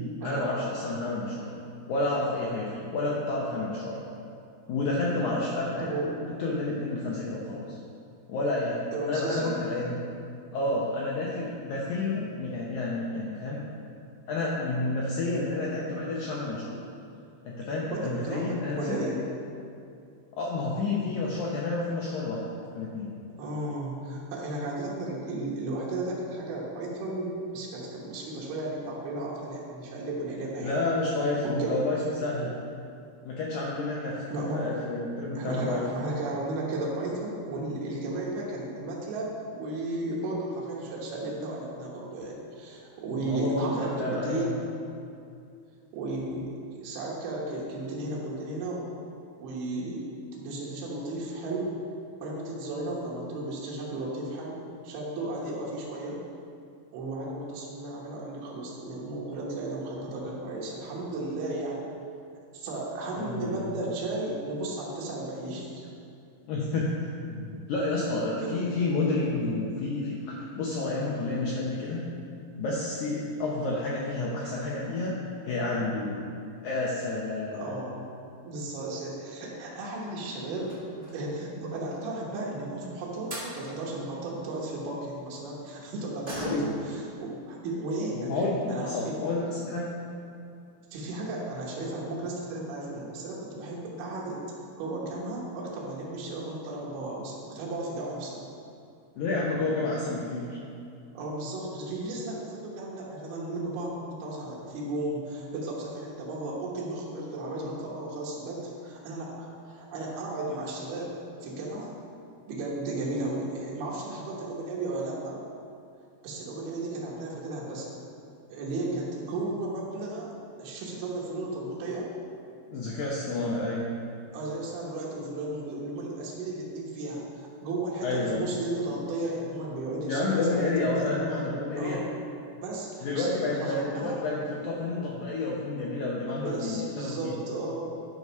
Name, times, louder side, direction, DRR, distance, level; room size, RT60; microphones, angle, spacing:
voice 1, 0.2-1.5 1.9-4.0 4.7-7.8 8.3-10.0 10.5-13.6 14.3-16.8 17.5-19.2 20.4-22.4 22.7-23.1 30.6-32.6 33.3-34.2 34.5-35.9 43.2-44.5 63.2-63.7 66.5-72.0 72.6-75.2 75.4-76.2 76.6-77.8 86.4-86.7 88.1-90.0 99.2-100.6 122.7-123.8 128.0-128.5 130.1-132.0 133.0-137.3, left 2 dB, 80° left, -4 dB, 1.7 m, -30 dB
voice 2, 5.8-6.2 8.9-9.6 17.9-19.2 23.4-30.8 31.4-31.8 34.3-34.8 35.3-44.7 45.9-48.9 49.4-50.0 50.3-51.7 52.2-56.2 56.9-61.9 62.5-65.9 68.4-68.6 77.5-78.0 78.4-89.2 90.9-94.4 94.8-98.4 101.1-111.1 111.4-111.9 112.5-115.4 116.2-117.9 118.5-122.1 124.3-131.1 131.8-132.1 132.6-134.2 136.3-137.8, right 2 dB, 75° right, -4 dB, 3.1 m, -34 dB
sound 1, 79.6-80.0 80.5-81.4 82.9-83.0 83.3-83.6 86.2-86.9 87.3-87.4 87.8-87.9 88.7-88.8 89.1-89.2 89.7-90.0 90.2-90.3 90.6-90.7, right 1 dB, 30° right, 0.9 m, -41 dB
10.5 x 4.8 x 5.4 m, 2.5 s
omnidirectional pair, 4.5 m